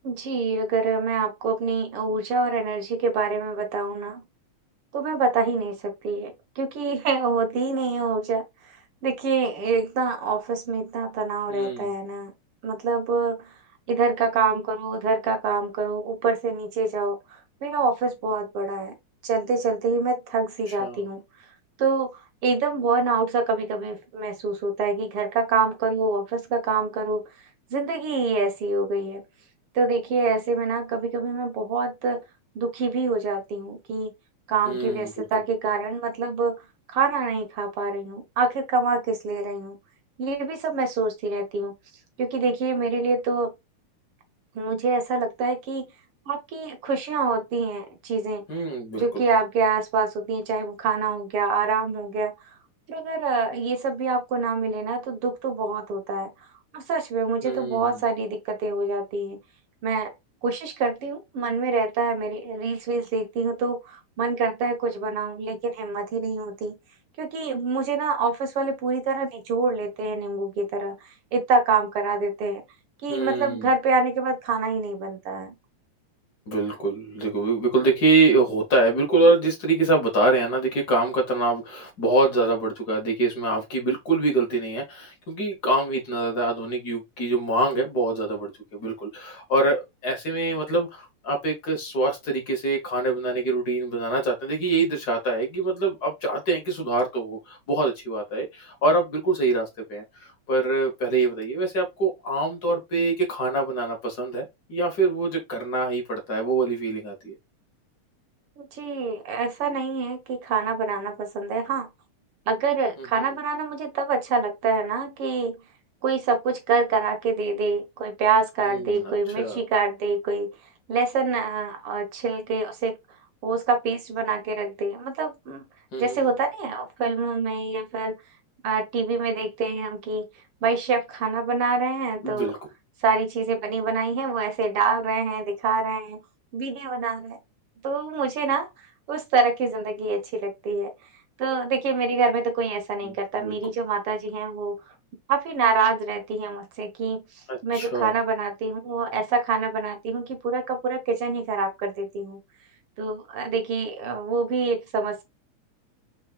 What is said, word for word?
जी, अगर मैं आपको अपनी ऊर्जा और एनर्जी के बारे में बताऊँ ना, तो मैं बता ही नहीं सकती है, क्योंकि होती ही नहीं है ऊर्जा। देखिए, एक ना ऑफ़िस में इतना तनाव रहता हुँ, है ना, मतलब इधर का काम करो, उधर का काम करो, ऊपर से नीचे जाओ। मेरा ऑफ़िस बहुत बड़ा है, चलते-चलते ही मैं थक सी अच्छा। जाती हूँ। तो एकदम बर्नआउट सा कभी-कभी महसूस होता है कि घर का काम करो, ऑफ़िस का काम करो, ज़िंदगी ही ऐसी हो गई है। तो देखिए, ऐसे में ना कभी-कभी मैं बहुत दुखी भी हो जाती हूँ कि काम की हुँ, व्यस्तता बिल्कुल। के कारण मतलब खाना नहीं खा पा रही हूँ, आखिर कमा किस लिए रही हूँ? ये भी सब मैं सोचती रहती हूँ। क्योंकि देखिए, मेरे लिए तो मुझे ऐसा लगता है कि आपकी खुशियाँ होती हैं चीज़ें, हुँ, जो कि बिल्कुल। आपके आस-पास होती हैं, चाहे वो खाना हो गया, आराम हो गया। तो अगर अ, ये सब भी आपको ना मिले ना, तो दुःख तो बहुत होता है। और सच में मुझे तो बहुत हुँ, सारी दिक्कतें हो जाती हैं। मैं कोशिश करती हूँ, मन में रहता है मेरे, रील्स-वील्स देखती हूँ तो मन करता है कुछ बनाऊँ, लेकिन हिम्मत ही नहीं होती। क्योंकि मुझे ना ऑफ़िस वाले पूरी तरह निचोड़ लेते हैं नींबू की तरह, इतना काम करा देते हैं कि मतलब हुँ। घर पे आने के बाद खाना ही नहीं बनता है। बिल्कुल, देखो बि बिल्कुल देखिए होता है बिल्कुल और जिस तरीके से आप बता रहे हैं ना देखिए काम का तनाव बहुत ज़्यादा बढ़ चुका है। देखिए इसमें आपकी बिल्कुल भी गलती नहीं है क्योंकि काम इतना ज़्यादा आधुनिक युग की जो माँग है बहुत ज़्यादा बढ़ चुकी है, बिल्कुल। और ऐसे में मतलब आप एक स्वस्थ तरीके से खाने बनाने की रूटीन बनाना चाहते हैं। देखिए यही दर्शाता है कि मतलब आप चाहते हैं कि सुधार तो हो, बहुत अच्छी बात है और आप बिल्कुल सही रास्ते पे हैं। पर पहले ये बताइए वैसे आपको आम तौर पे कि खाना बनाना पसंद है या फिर वो जो करना ही पड़ता है वो वाली फीलिंग आती है? जी, ऐसा नहीं है कि खाना बनाना पसंद है। हाँ, अगर हुँ, हुँ। खाना बनाना मुझे तब अच्छा लगता है ना कि कोई सब कुछ कर करा के दे दे, कोई प्याज़ काट दे, हुँ, कोई अच्छा। मिर्ची काट दे, कोई लहसुन अ अ, छिल के उसे वो उसका पेस्ट बना के रख दे। मतलब उम, हुँ, जैसे हुँ। होता नहीं है फ़िल्मों में या फिर अ, टीवी में देखते हैं हम कि भाई शेफ़ खाना बना रहे हैं, तो बिल्कुल। सारी चीज़ें बनी बनाई हैं, वो ऐसे डाल रहे हैं, दिखा रहे हैं, वीडियो बना रहे हैं। तो मुझे ना उस तरह की ज़िंदगी अच्छी लगती है। तो देखिए, मेरे घर में तो कोई ऐसा नहीं करता। मेरी बिल्कुल। जो माताजी हैं वो काफ़ी नाराज़ रहती हैं मुझसे कि मैं जो अच्छा। खाना बनाती हूँ वो ऐसा खाना बनाती हूँ कि पूरा का पूरा किचन ही खराब कर देती हूँ। तो अ, देखिए, अ, वो भी एक समझ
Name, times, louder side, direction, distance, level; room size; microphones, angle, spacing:
voice 1, 0.0-4.2 4.9-8.4 9.0-12.3 12.6-13.5 13.9-18.9 19.2-21.2 21.8-27.2 27.7-29.2 29.7-32.2 32.5-34.1 34.5-36.5 36.9-39.8 40.2-41.7 42.2-43.5 44.5-45.9 46.3-48.4 48.9-52.3 52.9-56.3 56.7-59.4 59.8-60.1 60.4-66.7 67.2-72.6 73.0-75.5 108.6-111.9 112.5-115.6 116.0-120.5 120.9-122.9 123.4-125.6 126.0-128.1 128.6-130.2 130.6-132.5 133.0-136.2 136.5-137.4 137.8-138.7 139.1-140.9 141.4-144.7 145.3-147.2 147.6-152.4 153.0-155.2, right 4 dB, 55° right, 1.8 m, -26 dB
voice 2, 11.5-11.9 20.8-21.0 34.6-35.1 48.5-49.0 57.4-57.9 73.1-73.7 76.5-107.3 118.6-119.6 125.9-126.2 132.2-132.6 143.0-143.1 143.4-143.5 147.5-148.1, right 3 dB, 65° left, 0.9 m, -24 dB
4.6 x 4.2 x 2.3 m
omnidirectional pair, 3.5 m